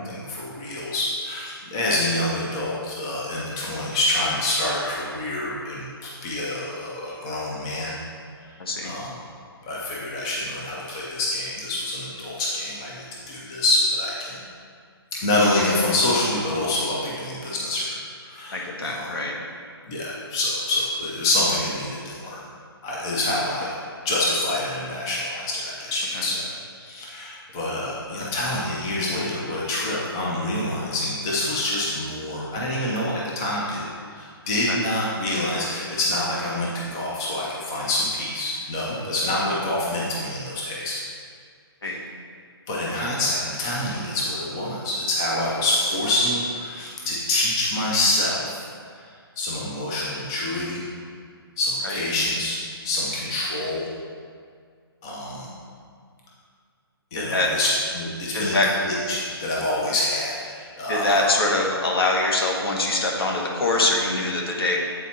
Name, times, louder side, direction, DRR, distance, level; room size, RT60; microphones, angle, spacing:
voice 1, 0.1-8.0 8.8-9.1 9.6-14.4 15.2-17.8 18.2-19.1 19.9-22.4 22.8-23.7 24.0-26.5 26.8-33.9 34.1-41.0 42.7-48.6 49.4-50.8 51.6-53.8 55.0-55.5 57.1-57.7 57.9-58.6 58.8-61.3, left 1 dB, 10° left, -5 dB, 0.3 m, -26 dB
voice 2, 8.6-9.0 18.5-19.3 26.1-26.3 34.7-34.8 41.8-42.0 51.8-52.0 57.2-57.5 58.3-58.7 60.9-64.8, left 2 dB, 70° left, 0 dB, 1.3 m, -24 dB
8.4 x 4.1 x 4.2 m, 2.1 s
hypercardioid pair, 175°, 13 cm